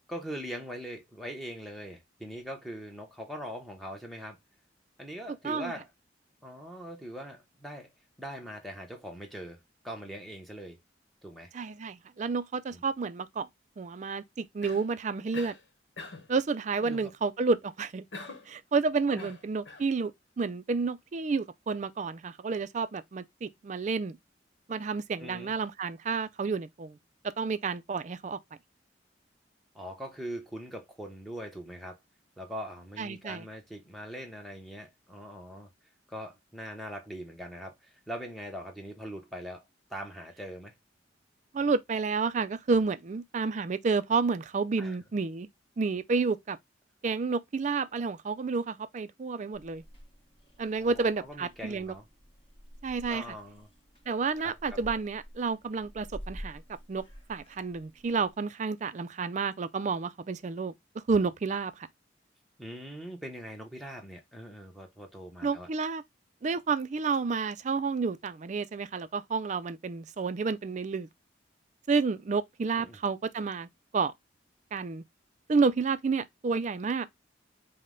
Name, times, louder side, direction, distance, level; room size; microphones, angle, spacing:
voice 1, 0.1-4.4 5.0-5.9 6.4-7.9 8.2-10.8 11.2-11.5 12.7-12.8 16.8-17.1 19.1-19.3 25.2-25.6 29.7-32.0 32.4-35.7 36.1-39.6 39.9-40.7 44.8-45.0 50.8-52.0 53.1-53.7 54.4-54.8 62.6-65.7 72.8-73.0, equal, ahead, 0.9 m, -42 dB
voice 2, 11.5-13.5 13.8-15.5 16.3-18.1 18.5-20.1 20.4-24.2 24.7-27.0 27.4-28.4 33.0-33.5 41.5-45.5 45.8-46.6 47.0-49.8 50.6-51.9 52.8-53.4 54.1-56.6 56.9-57.0 57.3-61.9 65.4-66.0 66.4-71.1 71.9-74.1 74.7-75.0 75.5-77.1, right 4 dB, 40° right, 0.4 m, -30 dB
Cough, 14.6-14.9 15.3-15.6 16.0-16.3 18.1-18.6 19.2-19.9, left 3 dB, 75° left, 1.0 m, -44 dB
Purr / Meow, 49.5-58.3, equal, 30° left, 1.2 m, -49 dB
5.3 x 2.1 x 3.7 m
head